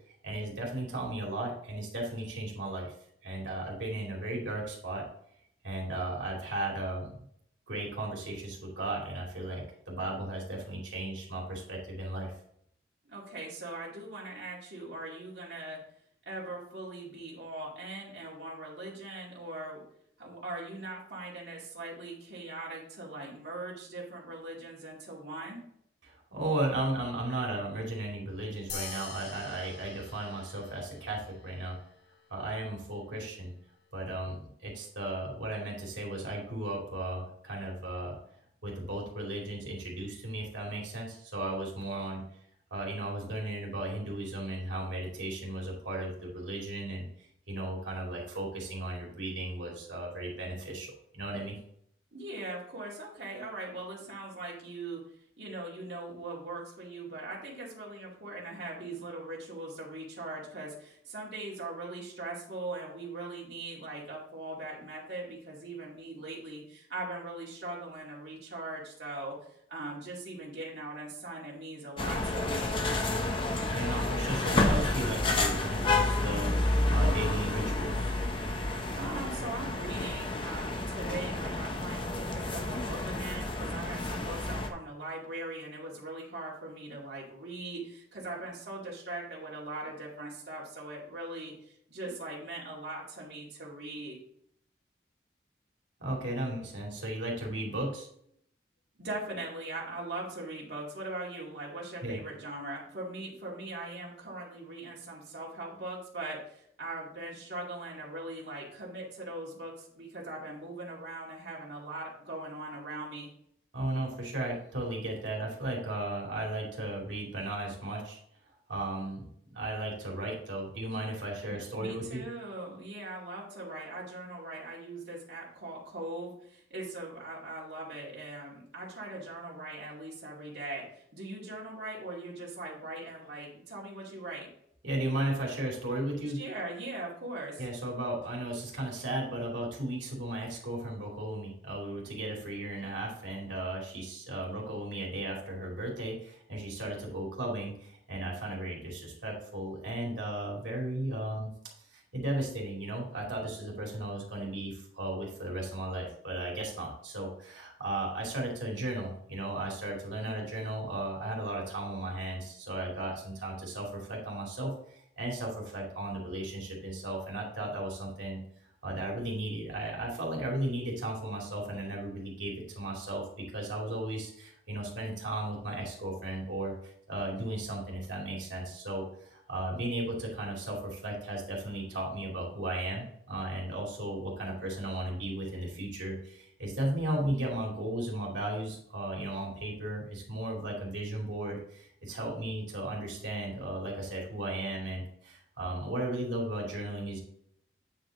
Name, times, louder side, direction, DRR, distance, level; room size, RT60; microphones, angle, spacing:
voice 1, 0.2-2.9 3.2-5.1 5.6-7.2 7.7-12.3 26.1-31.8 32.3-33.5 33.9-38.2 38.6-42.2 42.7-47.1 47.5-51.6 73.7-78.1 96.0-98.1 102.0-102.2 113.7-118.2 118.7-119.3 119.5-122.2 134.8-136.4 137.6-151.5 151.9-168.4 168.8-197.2, right 1 dB, 90° right, -2 dB, 2.5 m, -35 dB
voice 2, 13.1-15.8 16.3-19.8 20.2-25.6 52.1-55.0 55.4-72.8 78.6-94.2 99.0-113.3 121.5-134.5 136.2-137.6, right 2 dB, 65° right, -5 dB, 2.3 m, -40 dB
sound 1, 28.7-31.4, left 5 dB, 60° left, 1.2 m, -44 dB
New York City Street Sounds, 72.0-84.7, left 2 dB, 30° left, 0.9 m, -30 dB
8.9 x 5.1 x 3.9 m, 0.67 s
head